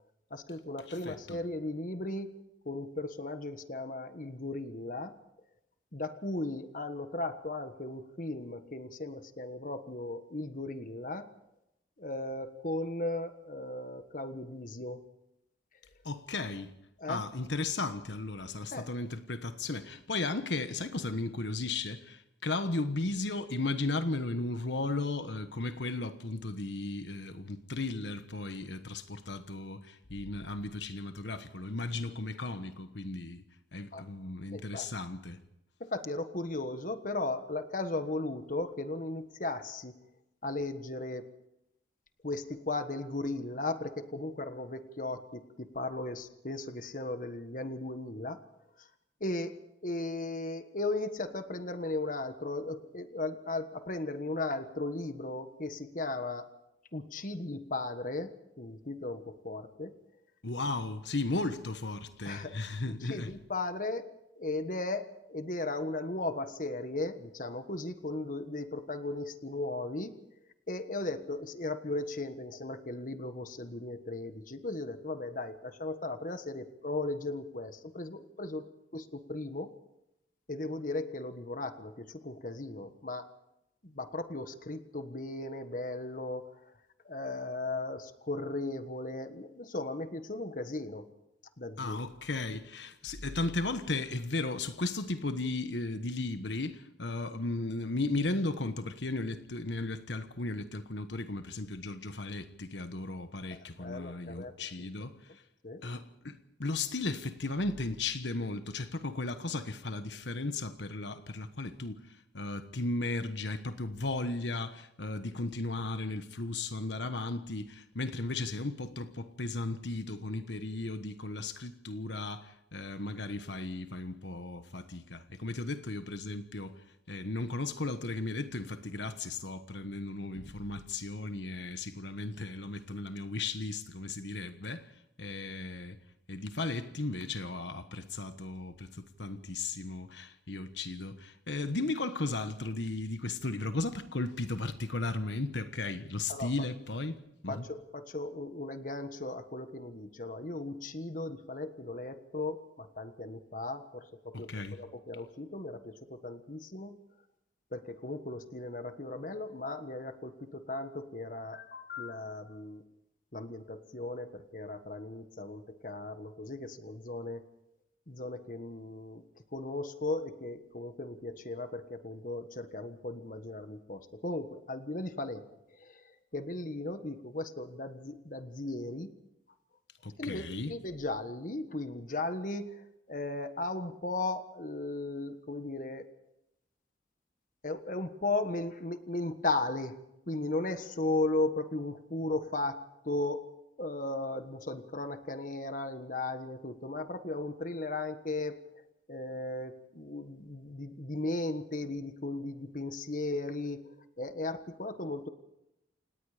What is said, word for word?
ha scritto una prima Perfetto. serie di libri con un personaggio che si chiama il Gorilla, da cui hanno tratto anche un film che mi sembra si chiami proprio Il Gorilla, eh, con eh, Claudio Bisio. Ok, eh? ah, interessante, allora sarà stata eh. un'interpretazione. Poi anche, sai cosa mi incuriosisce? Claudio Bisio, immaginarmelo in un ruolo eh, come quello appunto di eh, un thriller poi eh, trasportato in ambito cinematografico, lo immagino come comico, quindi è ah, um, interessante. Infatti, infatti ero curioso, però il caso ha voluto che non iniziassi a leggere questi qua del Gorilla, perché comunque erano vecchiotti, ti parlo che penso che siano degli anni duemila, e, e, e ho iniziato a prendermene un altro, a, a prendermi un altro libro che si chiama Uccidi il padre, il titolo è un po' forte. Wow, sì, molto forte. Uccidi il padre, ed, è, ed era una nuova serie, diciamo così, con dei protagonisti nuovi. E, e ho detto, era più recente, mi sembra che il libro fosse il duemilatredici, così ho detto vabbè dai, lasciamo stare la prima serie, provo a leggermi questo. Ho preso, ho preso questo primo e devo dire che l'ho divorato, mi è piaciuto un casino, ma, ma proprio scritto bene, bello, eh, scorrevole, insomma mi è piaciuto un casino. Ah, ok. Sì, tante volte è vero, su questo tipo di, eh, di libri uh, mi, mi rendo conto, perché io ne ho, letto, ne ho letti alcuni, ho letti alcuni autori come per esempio Giorgio Faletti, che adoro parecchio quando eh, io uccido. Sì. Uh, lo stile effettivamente incide molto, cioè proprio quella cosa che fa la differenza per la, per la quale tu uh, ti immergi, hai proprio voglia uh, di continuare nel flusso, andare avanti, mentre invece sei un po' troppo appesantito con i periodi, con la scrittura, uh, magari fai, fai un po' fatica. E come ti ho detto io per esempio eh, non conosco l'autore che mi hai detto, infatti grazie, sto apprendendo nuove informazioni e sicuramente lo metto nella mia wish list, come si direbbe. E... E di Faletti invece ho apprezzato, apprezzato tantissimo Io uccido. Eh, dimmi qualcos'altro di, di questo libro, cosa ti ha colpito particolarmente? Ok, lo stile, allora, poi? Faccio, mm. faccio un, un aggancio a quello che mi dice. Allora, Io uccido di Faletti l'ho letto ma tanti anni fa, forse proprio okay. dopo che era uscito, mi era piaciuto tantissimo, perché comunque lo stile narrativo era bello, ma mi aveva colpito tanto che era la... l'ambientazione, perché era tra Nizza, Monte Carlo, così, che sono zone, zone che, che conosco e che comunque mi piaceva, perché appunto cercavo un po' di immaginarmi il posto. Comunque, al di là di Faletti, che è bellino, dico questo Dazieri, okay. scrive gialli, quindi gialli eh, ha un po', eh, come dire, è, è un po' men, men, mentale, quindi non è solo proprio un puro fatto Uh, non so, di cronaca nera, indagine e tutto, ma proprio un thriller anche eh, di, di mente, di, di, di pensieri, è, è articolato molto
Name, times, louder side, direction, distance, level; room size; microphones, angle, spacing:
voice 1, 0.3-2.3 2.6-5.2 5.9-11.3 12.0-15.0 17.0-17.2 18.7-18.9 33.9-34.0 34.5-34.9 35.8-39.9 40.4-41.3 42.2-48.4 48.8-48.9 49.2-49.6 49.8-56.5 56.9-59.9 62.2-62.6 62.8-64.1 64.4-70.1 70.7-78.6 78.9-79.7 80.5-83.3 83.8-86.4 87.0-91.1 91.6-92.0 103.5-104.9 105.6-105.8 146.3-146.5 147.5-157.0 157.7-162.8 163.3-167.4 168.1-169.2 169.5-175.4 175.7-179.1 180.2-186.1 187.6-190.0 190.3-193.5 193.8-198.6 199.1-205.3, left 2 dB, 45° left, 1.4 m, -36 dB
voice 2, 1.0-1.4 16.0-16.7 17.1-33.4 33.7-35.4 60.4-63.3 91.8-105.4 105.8-126.8 127.1-134.9 135.2-136.0 136.3-147.2 147.4-147.6 154.3-154.8 180.0-180.7, left 2 dB, 80° left, 1.3 m, -35 dB
29.0 x 18.0 x 5.0 m
head